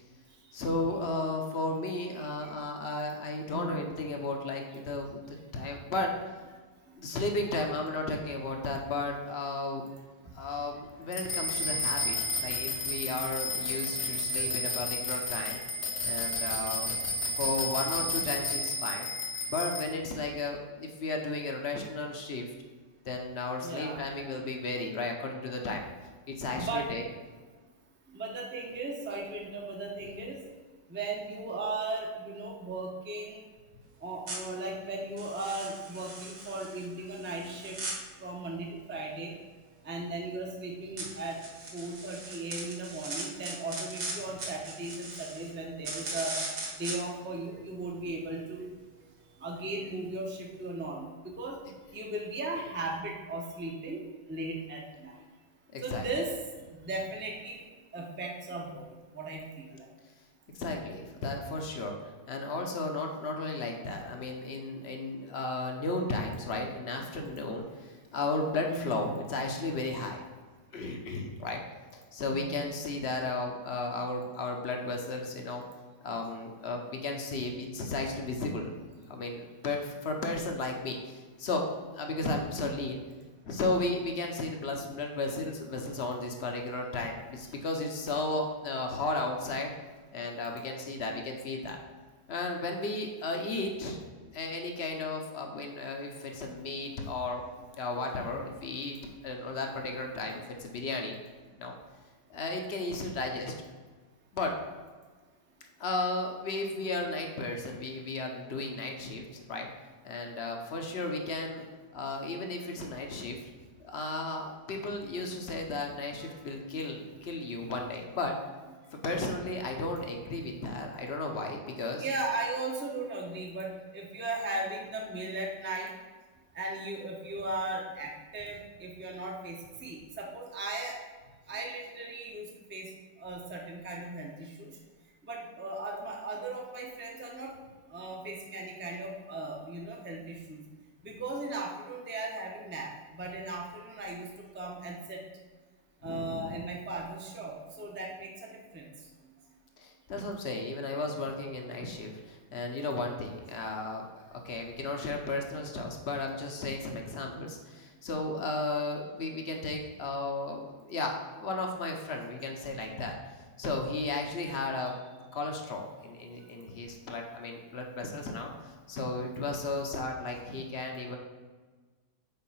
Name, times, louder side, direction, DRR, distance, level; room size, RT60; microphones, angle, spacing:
voice 1, 0.5-6.3 7.0-9.8 10.3-15.6 16.0-16.9 17.3-19.1 19.5-22.5 23.0-25.9 26.3-27.0 55.7-56.0 60.5-70.2 70.7-71.6 72.1-75.6 76.0-78.7 79.1-83.0 83.4-89.7 90.1-91.8 92.3-94.0 94.3-97.4 97.8-99.0 99.2-101.2 101.6-101.8 102.3-103.5 104.3-104.5 105.8-109.7 110.0-111.6 111.9-113.4 113.8-118.4 118.9-122.0 146.0-146.6 149.8-164.9 165.3-171.2, left 2 dB, 60° left, 2 dB, 0.7 m, -34 dB
voice 2, 2.2-2.5 3.5-3.8 14.1-14.2 23.6-24.0 26.5-26.9 28.1-30.4 30.9-33.4 34.0-37.8 38.2-39.3 39.8-41.4 41.7-46.3 46.8-48.6 49.4-51.1 51.4-51.6 51.9-54.0 54.3-55.1 55.8-56.3 56.7-57.6 57.9-58.8 59.1-59.9 67.8-67.9 68.7-69.1 72.3-72.7 85.9-86.0 116.2-116.3 117.1-117.2 117.8-117.9 122.0-125.9 126.5-130.9 131.5-132.9 133.2-134.7 135.2-137.5 137.9-140.6 141.0-144.3 144.5-145.2 146.0-148.9, right 2 dB, 15° right, -1 dB, 0.3 m, -37 dB
sound 1, 11.1-19.8, left 2 dB, 85° left, 1.7 m, -32 dB
sound 2, 34.3-34.4 35.2-37.9 41.0-45.5 45.8-46.9, right 2 dB, 70° right, 2.3 m, -39 dB
5.6 x 4.5 x 5.6 m, 1.4 s
omnidirectional pair, 2.0 m